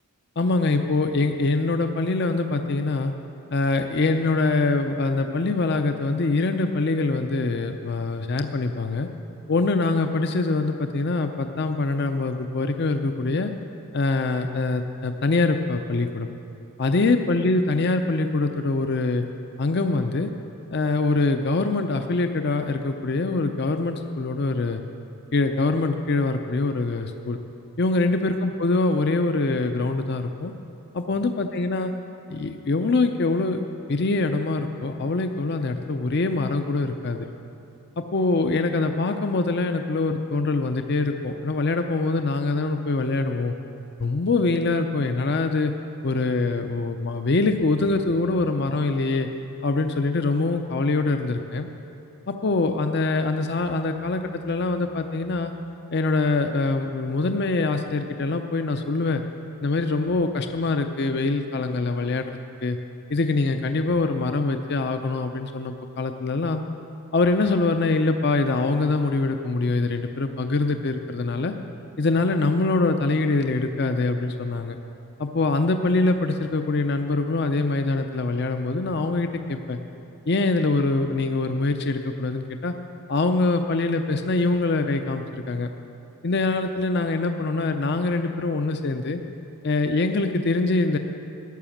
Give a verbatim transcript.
ஆமாங்க. இப்போ எ என்னோட பள்ளியில வந்து பார்த்தீங்கன்னா, அ என்னோட அந்த பள்ளி வளாகத்த வந்து இரண்டு பள்ளிகள் வந்து அ ஷேர் பண்ணிப்பாங்க. ஒண்ணு நாங்க படிச்சது வந்து பார்த்தீங்கன்னா, பத்தாம், பன்னிரண்டாம் வகுப்பு வரைக்கும் இருக்கக்கூடிய அ அ தனியார் ப பள்ளிக்கூடம். அதே பள்ளி தனியார் பள்ளிக்கூடத்தோட ஒரு அங்கம் வந்து, அ ஒரு கவர்ன்மெண்ட் அஃபிலியேட்டடா இருக்கக்கூடிய ஒரு கவர்ன்மெண்ட் ஸ்கூலோட ஒரு கீழ கவர்ன்மெண்ட் கீழ வரக்கூடிய ஒரு ஸ்கூல். இவங்க ரெண்டு பேருக்கும் பொதுவா ஒரே ஒரு கிரவுண்ட் தான் இருக்கும். அப்போ வந்து பார்த்தீங்கன்னா, எ எவ்வளோக்கு எவ்வளோ பெரிய இடமா இருக்கோ, அவ்வளோக்கு எவ்வளோ அந்த இடத்துல ஒரே மரம் கூட இருக்காது. அப்போ எனக்கு அத பார்க்கும்போதெல்லாம் எனக்குள்ள ஒரு தோன்றல் வந்துட்டே இருக்கும். ஆனா விளையாட போம்போது நாங்க தான் போய் விளையாடுவோம். ரொம்ப வெயிலா இருக்கும். என்னடா இது ஒரு ஒ ம வெயிலுக்கு ஒதுங்கறதுக்கு கூட ஒரு மரம் இல்லையே! அப்படின்னு சொல்லிட்டு ரொம்பவும் கவலையோட இருந்திருக்கேன். அப்போ அந்த அந்த சா அந்த காலகட்டத்துலலாம் வந்து பார்த்தீங்கன்னா, என்னோட அ முதன்மை ஆசிரியர்கிட்டலாம் போய் நான் சொல்லுவேன். இந்த மாரி ரொம்ப கஷ்டமா இருக்கு வெயில் காலங்கள்ல விளையாடுறதுக்கு. இதுக்கு நீங்க கண்டிப்பா ஒரு மரம் வச்சே ஆகணும் அப்படின்னு சொன்ன காலத்துலலாம், அவர் என்ன சொல்லுவாருன்னா, இல்லப்பா இத அவங்க தான் முடிவெடுக்க முடியும். இது ரெண்டு பேரும் பகிர்ந்துட்டு இருக்கிறதுனால, இதனால நம்மளோட தலையீடு இதுல இருக்காது அப்படின்னு சொன்னாங்க. அப்போ அந்த பள்ளியில படிச்சிருக்கக்கூடிய நண்பர்களும் அதே மைதானத்துல விளையாடும்போது, நான் அவங்க கிட்ட கேட்பேன். ஏன் இதுல ஒரு நீங்க ஒரு முயற்சி எடுக்கக்கூடாதுன்னு கேட்டா, அவங்க பள்ளியில பேசினா இவங்கள கை காமிச்சிருக்காங்க. இந்த காலத்துல நாங்க என்ன பண்ணோம்னா, நாங்க ரெண்டு பேரும் ஒண்ணு சேர்ந்து, அ எங்களுக்கு தெரிஞ்சு இந்த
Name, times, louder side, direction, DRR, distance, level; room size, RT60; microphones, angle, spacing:
voice 1, 0.4-3.1 3.5-9.1 9.5-13.5 13.9-16.3 16.8-19.2 19.6-20.3 20.7-24.8 25.3-27.4 27.8-30.5 30.9-31.9 32.3-33.6 33.9-37.3 38.0-43.5 44.0-45.7 46.0-49.3 49.6-51.7 52.3-55.5 55.9-59.2 59.6-62.8 63.1-66.6 67.1-71.5 72.0-74.8 75.2-79.8 80.3-82.7 83.1-85.7 86.2-89.2 89.6-91.0, left 3 dB, 50° left, 6 dB, 0.6 m, -24 dB
14.0 x 10.0 x 7.2 m, 2.7 s
head